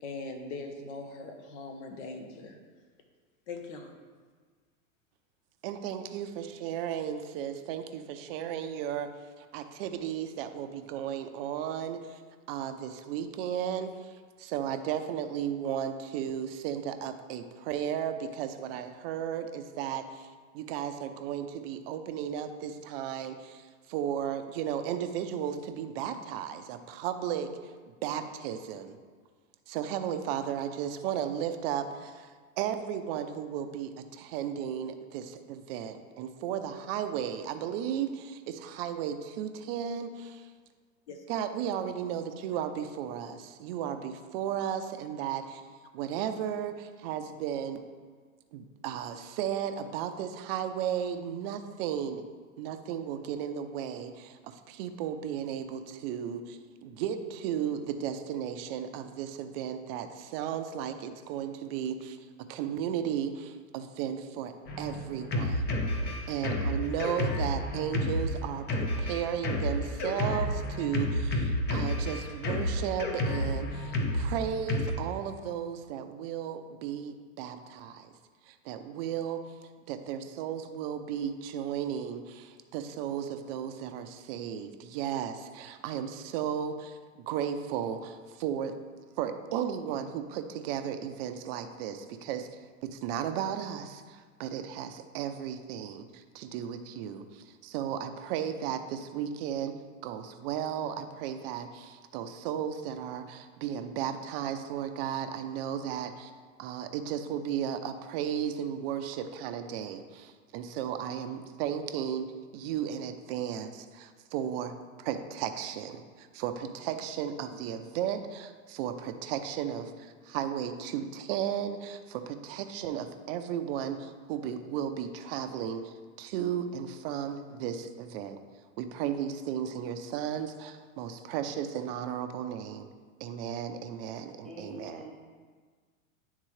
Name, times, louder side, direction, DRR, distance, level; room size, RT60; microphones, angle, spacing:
voice 1, 0.0-2.6 3.5-3.9 41.1-41.2, left 3 dB, 55° left, 4 dB, 1.0 m, -41 dB
voice 2, 5.6-12.2 12.5-20.3 20.5-29.0 29.7-32.3 32.6-40.5 41.3-45.6 45.9-47.9 48.5-52.2 52.6-62.2 62.5-65.7 66.3-78.1 78.5-79.4 79.9-88.8 89.2-92.5 92.8-106.3 106.6-128.4 128.8-132.9 133.2-135.0, right 9 dB, 45° right, 8 dB, 0.5 m, -35 dB
Drum kit, 64.7-74.9, left 1 dB, 25° left, 0.7 m, -31 dB
voice 3, 134.4-135.1, equal, ahead, -4 dB, 1.0 m, -45 dB
9.9 x 3.7 x 3.2 m, 1.5 s
hypercardioid pair, 130°, 41 cm